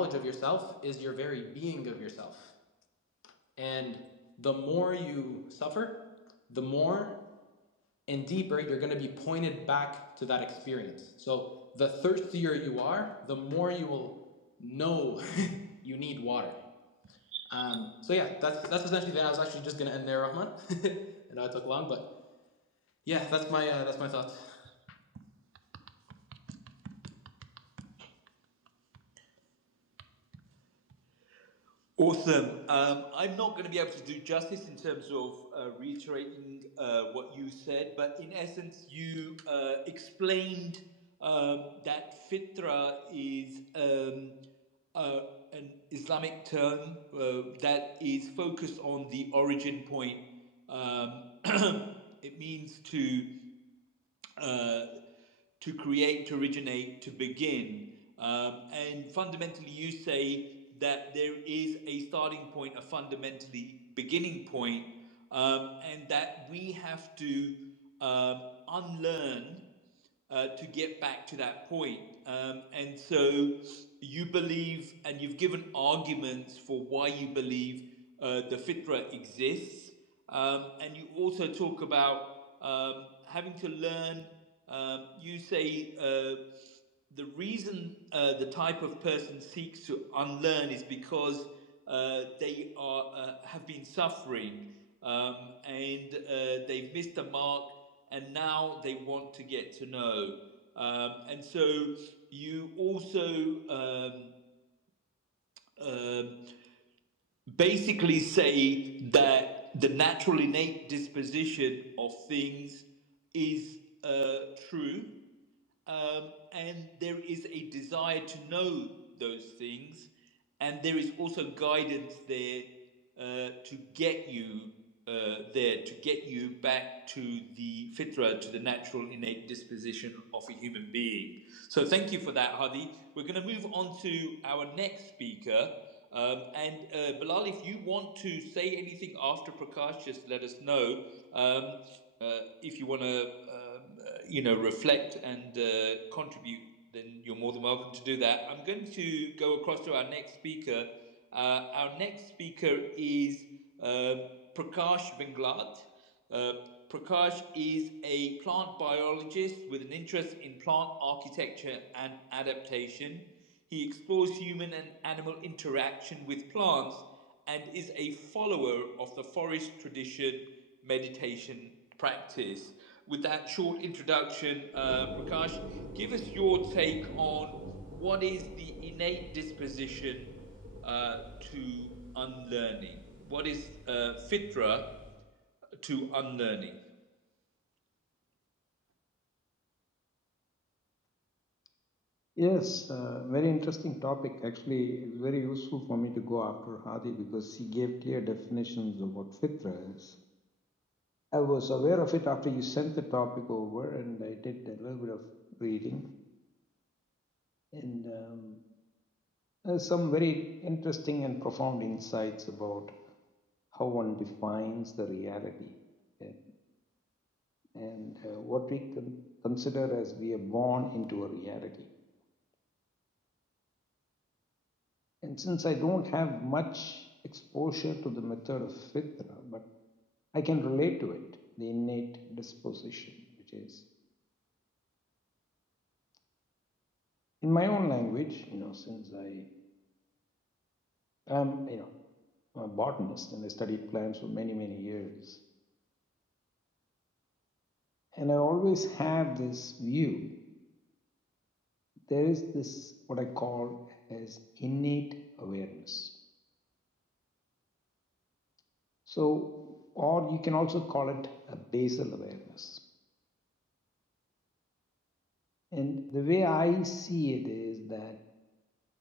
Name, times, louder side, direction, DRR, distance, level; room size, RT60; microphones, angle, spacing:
voice 1, 0.0-2.5 3.6-4.0 4.4-6.0 6.5-7.2 8.1-14.1 14.6-15.6 15.8-16.6 17.5-21.0 21.3-22.0 23.1-24.6, left 4 dB, 70° left, 9 dB, 0.6 m, -32 dB
voice 2, 17.3-17.8 28.0-28.1 32.0-40.8 41.2-44.3 44.9-45.2 45.5-50.2 50.7-51.8 52.2-53.3 54.4-54.9 55.6-57.8 58.2-60.4 60.7-64.8 65.3-67.6 68.0-68.4 68.7-69.6 70.3-77.8 78.2-79.9 80.3-82.2 82.6-84.3 84.7-86.4 87.1-91.4 91.9-94.6 95.0-97.6 98.1-100.3 100.8-104.3 105.8-106.3 107.5-109.5 109.7-112.8 113.3-113.7 114.0-115.1 115.9-118.9 119.2-120.0 120.6-122.7 123.2-124.7 125.1-132.9 133.2-135.7 136.1-141.0 141.3-146.6 146.9-150.9 151.3-152.1 152.4-153.4 153.8-154.3 154.6-155.7 156.3-156.5 156.9-163.2 163.7-167.0 167.5-170.4 170.8-171.7 172.0-175.6 176.0-177.5 177.9-180.3 180.8-184.8 185.8-186.7, right 5 dB, 70° right, 12 dB, 0.4 m, -33 dB
sound 1, 174.7-185.1, equal, 45° right, 1.8 m, -45 dB
voice 3, 192.4-200.1 201.3-205.2 205.6-206.0 207.7-208.6 209.6-212.8 213.7-215.7 216.2-216.3 217.7-219.1 219.4-221.7 225.2-227.0 227.3-229.6 230.3-231.2 231.6-232.0 232.3-233.0 233.5-233.8 237.4-239.4 241.3-241.9 242.6-245.4 248.1-250.4 252.1-253.7 254.1-255.1 255.4-256.1 259.1-261.2 261.5-262.8 265.7-268.2, left 2 dB, 15° left, 8 dB, 0.4 m, -33 dB
8.3 x 3.7 x 5.1 m, 1.2 s
head